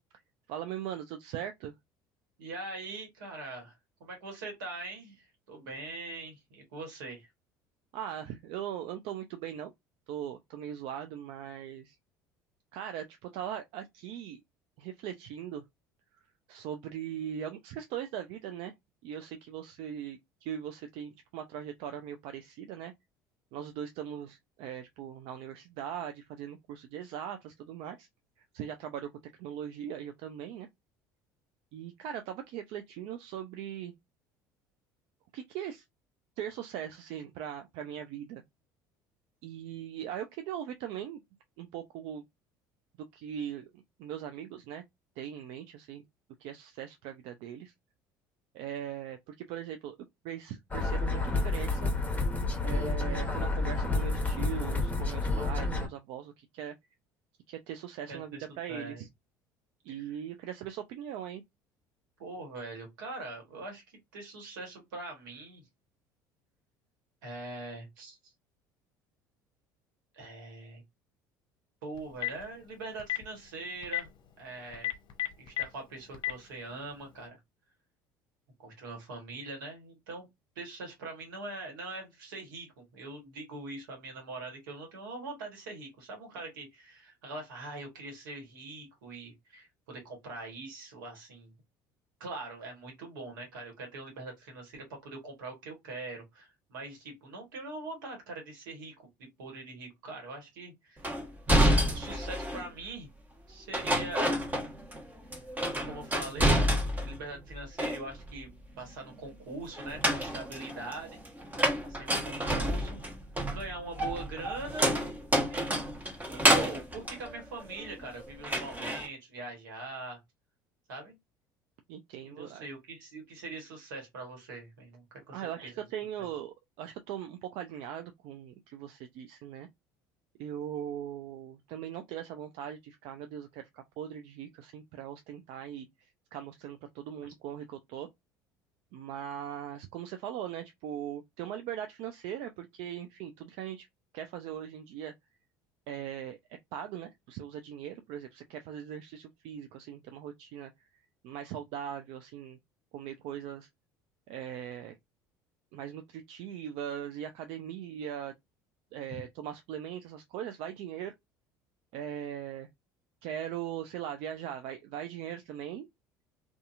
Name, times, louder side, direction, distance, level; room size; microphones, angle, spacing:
voice 1, 0.5-1.7 7.9-9.7 10.1-12.0 12.7-14.4 14.8-15.6 16.5-18.7 19.0-22.9 23.5-28.1 28.5-29.1 29.4-30.7 31.7-33.9 35.3-35.8 36.4-38.4 39.4-41.2 41.6-42.2 43.1-44.8 45.2-46.0 46.4-47.7 48.5-50.0 50.2-51.9 52.6-56.7 57.5-59.1 59.8-61.4 121.9-122.7 125.3-129.7 130.4-138.1 138.9-143.9 144.1-145.1 145.9-146.4 146.7-150.7 151.2-152.6 152.9-153.7 154.3-155.0 155.7-158.3 158.9-161.1 161.9-162.7 163.2-165.9, right 10 dB, 65° right, 0.4 m, -40 dB
voice 2, 2.4-3.7 4.0-7.3 58.1-59.0 59.9-60.2 62.2-63.8 64.1-65.6 67.2-68.3 70.1-70.8 71.8-74.1 74.4-74.9 75.4-77.4 78.6-80.3 80.5-91.5 92.2-101.1 101.9-103.1 103.5-104.4 105.8-108.5 108.8-111.2 111.8-113.0 113.5-114.9 115.5-115.7 116.3-120.2 120.9-121.2 122.2-125.7 126.2-126.3 159.1-159.2, right 2 dB, 80° right, 1.2 m, -42 dB
sound 1, 50.7-55.9, left 3 dB, 15° left, 0.9 m, -30 dB
Telephone, 72.0-72.4 73.0-73.2 73.8-74.0 74.7-75.6 76.1-76.3, left 17 dB, 45° left, 0.7 m, -30 dB
sound 2, 101.0-102.7 103.7-105.0 105.3-107.2 107.5-108.4 109.7-118.1 118.4-119.1, equal, 15° right, 1.0 m, -29 dB
2.6 x 2.4 x 2.4 m
hypercardioid pair, 70°, 11 cm